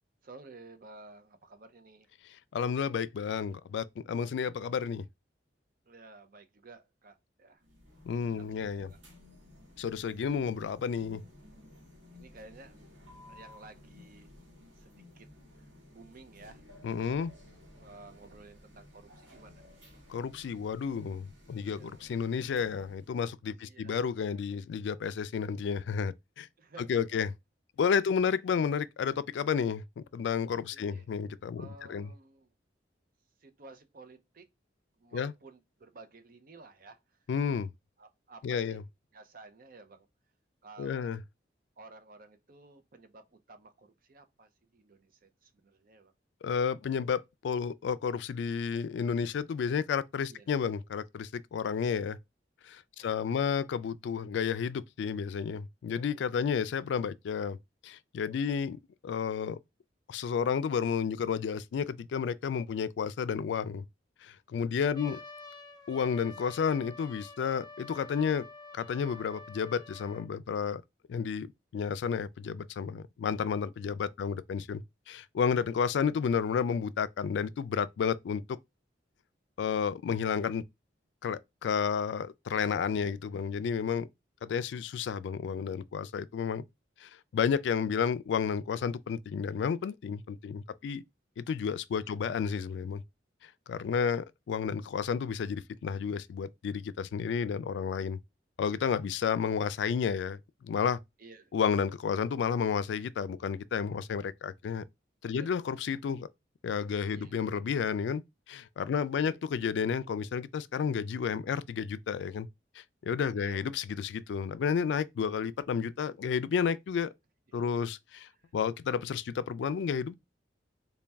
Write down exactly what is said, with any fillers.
Sore Bang, apa kabarnya nih? Alhamdulillah baik Bang, Abak Abang sendiri apa kabar nih? Ya baik juga Kak, ya Mmm, iya sehat-sehat iya. semoga. Sore-sore gini mau ngobrol apa nih? Ini kayaknya yang lagi sedikit booming ya, Mhm. eee, ngobrolin tentang korupsi gimana? Korupsi, waduh, Liga Iya Korupsi Indonesia ya, itu masuk divisi iya, baru kayaknya di Liga P S S I nantinya. Oke oke. Boleh tuh menarik Bang, menarik. Ada topik apa nih tentang korupsi ini, yang kita mau bicarain? mmm, situasi politik Ya? maupun berbagai lini lah ya, Mmm, ap apa iya iya. sih biasanya ya Bang, kalau Iya. orang-orang itu penyebab utama korupsi apa sih di Indonesia itu sebenarnya ya Bang? Eee, penyebab pol eee, korupsi di Indonesia tuh biasanya Iya, karakteristiknya Bang, karakteristik orangnya ya. oke, Sama kebutuhan gaya hidup sih biasanya. Jadi katanya ya, saya pernah baca, jadi, eee, seseorang tuh baru menunjukkan wajah aslinya ketika mereka mempunyai kuasa dan uang. Kemudian uang dan kekuasaan itu bisa itu katanya katanya beberapa pejabat ya sama beberapa yang di penjara sana ya, pejabat sama mantan-mantan pejabat yang udah pensiun. Uang dan kekuasaan itu benar-benar membutakan dan itu berat banget untuk Eee, menghilangkan kele keterlenaannya gitu, Bang. Jadi memang katanya su susah, Bang, uang dan kuasa itu memang banyak yang bilang uang dan kekuasaan itu penting dan memang penting penting, tapi itu juga sebuah cobaan sih sebenarnya, Bang. Karena uang dan kekuasaan tuh bisa jadi fitnah juga sih buat diri kita sendiri dan orang lain. Kalau kita nggak bisa menguasainya ya, malah iya uang dan kekuasaan tuh malah menguasai kita, bukan kita yang menguasai mereka. Akhirnya terjadilah korupsi itu, Kak. Ya gaya hidup yang berlebihan ya kan. Karena banyak tuh kejadiannya kalau misalnya kita sekarang gaji U M R tiga juta ya kan. Ya udah gaya hidup segitu-segitu, tapi nanti naik dua kali lipat enam juta, gaya hidupnya naik juga. Terus bahwa kita dapat seratus juta per bulan pun gaya hidup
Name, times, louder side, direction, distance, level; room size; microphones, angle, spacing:
voice 1, 0.2-2.1 4.4-4.5 5.8-7.6 8.3-8.4 8.8-9.0 12.1-12.8 13.2-14.3 14.7-15.3 15.5-16.6 17.7-19.7 21.4-22.0 23.6-24.0 26.6-27.2 30.7-31.1 31.6-32.5 33.4-34.5 35.0-37.2 38.0-38.8 39.1-40.1 40.6-41.2 41.8-46.1 50.2-50.5 53.0-53.2 56.3-56.4 58.3-58.7 64.9-65.2 74.0-74.3 92.0-92.2 101.2-101.5 105.3-105.5 107.1-107.4 108.9-109.7 113.4-113.6 117.5-117.8 118.2-118.5, right 3 dB, 50° right, 0.6 m, -54 dB
voice 2, 2.5-5.0 8.1-8.9 9.8-11.2 16.8-17.3 20.1-26.5 26.9-27.3 27.8-32.1 35.1-35.3 37.3-37.7 38.4-38.8 40.8-41.2 46.4-52.2 52.6-57.6 57.8-59.6 60.1-63.8 64.2-65.2 65.9-68.4 68.7-70.8 71.1-78.4 79.6-80.6 81.2-84.1 84.4-86.6 87.0-91.0 91.4-93.0 93.4-98.2 98.6-101.0 101.5-104.8 105.2-106.3 106.6-108.2 108.5-112.5 112.8-117.1 117.5-120.1, left 6 dB, 70° left, 0.3 m, -31 dB
sound 1, 7.6-23.2, left 1 dB, 85° right, 1.3 m, -55 dB
Trumpet, 64.9-70.3, left 3 dB, 20° left, 0.5 m, -48 dB
4.1 x 2.3 x 3.3 m
head